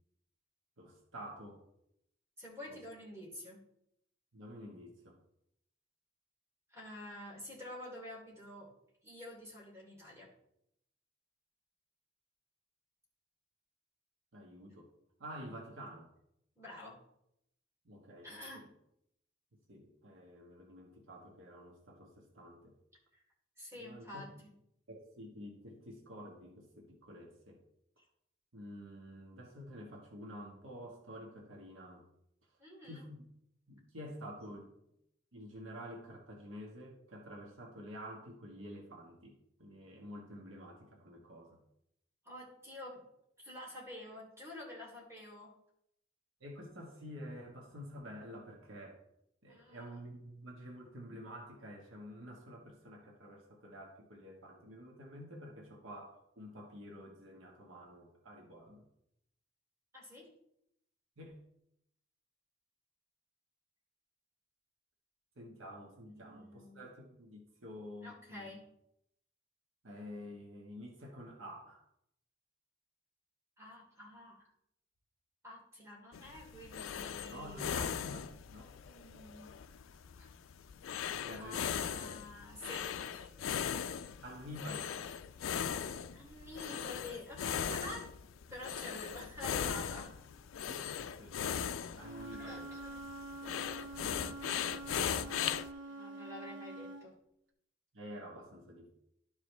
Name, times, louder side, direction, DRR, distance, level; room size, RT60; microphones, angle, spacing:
voice 1, 0.8-1.6 2.7-2.8 4.3-5.2 14.3-14.9 15.2-16.1 17.8-18.3 19.7-22.7 23.7-24.2 24.9-27.6 28.5-32.1 32.8-33.2 33.7-34.7 35.3-41.6 46.4-49.0 49.4-58.9 61.2-61.4 65.4-68.6 69.8-71.8 77.3-78.7 80.7-80.8 81.1-81.9 84.2-85.0 90.7-91.4 92.0-92.7 97.9-98.9, equal, 80° right, 1 dB, 1.4 m, -49 dB
voice 2, 2.4-3.6 6.7-8.7 9.0-10.3 16.6-17.0 18.2-18.6 23.6-24.3 32.6-33.0 42.2-43.0 43.4-45.5 49.5-50.0 59.9-60.3 66.0-66.8 68.0-68.6 73.6-74.5 75.4-77.8 78.8-79.5 80.2-80.3 81.4-83.8 86.1-88.1 88.5-90.1 92.4-93.0 94.4-95.5 95.8-97.1, left 1 dB, 15° right, -3 dB, 2.7 m, -49 dB
sound 1, 76.1-95.7, left 8 dB, 85° left, 0.4 m, -39 dB
Wind instrument woodwind instrument, 92.0-97.0, right 2 dB, 65° right, 0.9 m, -46 dB
12.0 x 5.0 x 3.2 m, 0.78 s
head